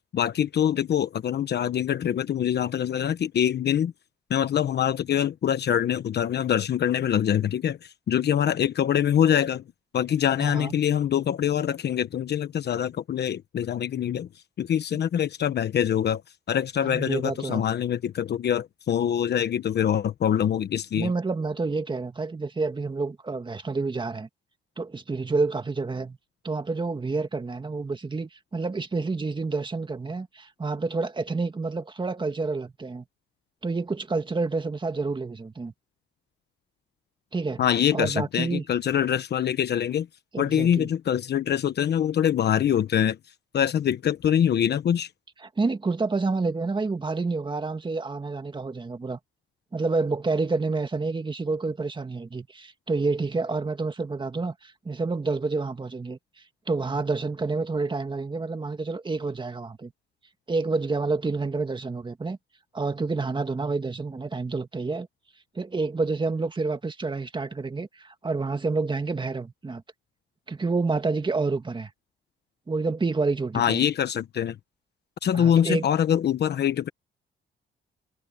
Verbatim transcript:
बाकी तो देखो, अगर हम चार दिन का ट्रिप है तो मुझे जहां तक ऐसा लग रहा है ना कि एक दिन में मतलब हमारा तो केवल पूरा चढ़ने उतरने और दर्शन करने में लग जाएगा, ठीक है, जो कि हमारा एक कपड़े में हो जाएगा। बाकी जाने आने हाँ के लिए हम दो कपड़े और रखेंगे, तो मुझे लगता है ज्यादा कपड़े ले जाने की नीड है, क्योंकि इससे ना फिर एक्स्ट्रा बैगेज होगा, और एक्स्ट्रा बैगेज ये होगा बात तो तो है। संभालने में दिक्कत होगी, और खो हो जाएगी तो फिर और प्रॉब्लम होगी, नहीं इसलिए। मतलब मैं तो ये कह रहा था कि जैसे अभी हम लोग अ, वैष्णो देवी जा रहे हैं, तो स्पिरिचुअल काफी जगह है, तो वहाँ पे जो वियर करना है ना वो बेसिकली मतलब स्पेशली जिस दिन दर्शन करने हैं वहाँ पे थोड़ा एथनिक मतलब थोड़ा कल्चरल लगते हैं, तो ये कुछ कल्चरल ड्रेस अपने साथ जरूर लेके चलते हैं। ठीक है। हाँ, ये कर और सकते हैं कि बाकी कल्चरल ड्रेस वाले लेके चलेंगे। बट ये भी एग्जैक्टली। जो कल्चरल ड्रेस होते हैं ना वो थोड़े भारी होते हैं, तो ऐसा दिक्कत तो नहीं होगी ना कुछ। नहीं नहीं कुर्ता पजामा लेते हैं ना भाई, वो भारी नहीं होगा, आराम से आना जाने का हो जाएगा पूरा। मतलब बुक कैरी करने में ऐसा नहीं है कि किसी को कोई परेशानी आएगी। तो ये ठीक है। और मैं तुम्हें फिर बता दूं ना, जैसे हम लोग दस बजे वहां पहुंचेंगे, तो वहां दर्शन करने में थोड़े टाइम लगेंगे, मतलब मान के चलो एक बज जाएगा वहां पे। एक बज गया मतलब तीन घंटे में दर्शन हो गए अपने। और क्योंकि नहाना धोना भाई दर्शन करने टाइम तो लगता ही है। फिर एक बजे से हम लोग फिर वापस चढ़ाई स्टार्ट करेंगे, और वहां से हम लोग जाएंगे भैरव नाथ, क्योंकि वो माता जी के और ऊपर है, वो एकदम पीक वाली चोटी हाँ, पे है। ये कर सकते हैं। अच्छा, तो हाँ वो तो उनसे एक और अगर ऊपर हाइट पे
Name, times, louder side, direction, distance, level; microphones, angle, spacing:
voice 1, 0.1-3.9 4.3-9.6 9.9-14.3 14.6-16.2 16.5-21.1 37.6-40.1 40.4-43.2 43.5-45.1 73.5-74.6 75.2-76.9, left 9 dB, 60° left, 1.1 m, -24 dB
voice 2, 10.4-10.7 16.8-17.7 21.0-24.3 24.8-26.2 26.4-33.1 33.6-35.7 37.3-37.6 37.9-38.6 40.3-40.9 45.4-49.2 49.7-56.2 56.7-59.9 60.5-62.4 62.7-65.1 65.6-69.8 70.5-71.9 72.7-73.8 75.3-75.9, right 3 dB, 25° right, 2.0 m, -28 dB
cardioid pair, 90°, 20 cm